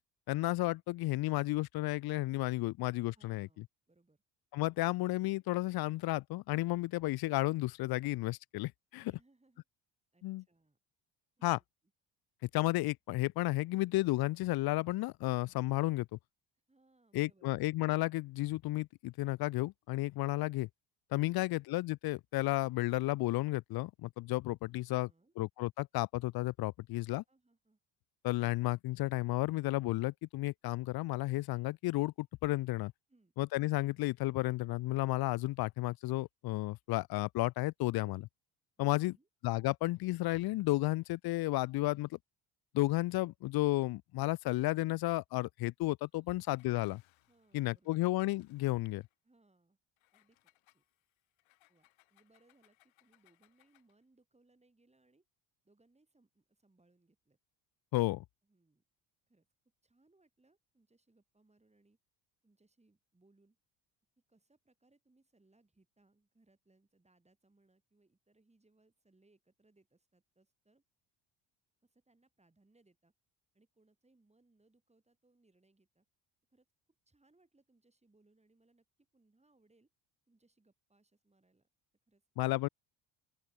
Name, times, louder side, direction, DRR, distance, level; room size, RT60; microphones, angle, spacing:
voice 1, 0.3-3.5 4.5-9.1 10.2-10.4 11.4-11.6 12.5-16.2 17.1-20.7 21.1-25.1 25.4-27.2 28.2-32.9 33.4-38.3 38.8-39.1 39.4-42.1 42.7-47.0 47.5-49.0 57.9-58.2 82.4-82.7, left 19 dB, 50° left, 0.5 m, -33 dB
voice 2, 3.1-4.2 9.0-9.6 10.1-10.8 11.4-11.6 16.7-17.5 21.2-21.6 24.9-25.3 27.3-27.8 33.1-33.3 38.8-39.3 46.1-46.8 47.3-48.0 49.2-49.8 50.1-50.4 50.7-50.8 51.7-55.3 55.6-57.4 58.4-58.8 59.3-59.5 59.8-62.0 62.4-63.6 64.3-70.8 71.8-73.1 73.5-76.1 76.5-76.7 77.1-79.9 80.3-81.7 82.1-82.5, right 2 dB, 15° right, 7.9 m, -71 dB
Engine, 46.4-49.1 50.0-54.0, left 20 dB, 80° left, 4.7 m, -72 dB
open air
supercardioid pair, 80°, 47 cm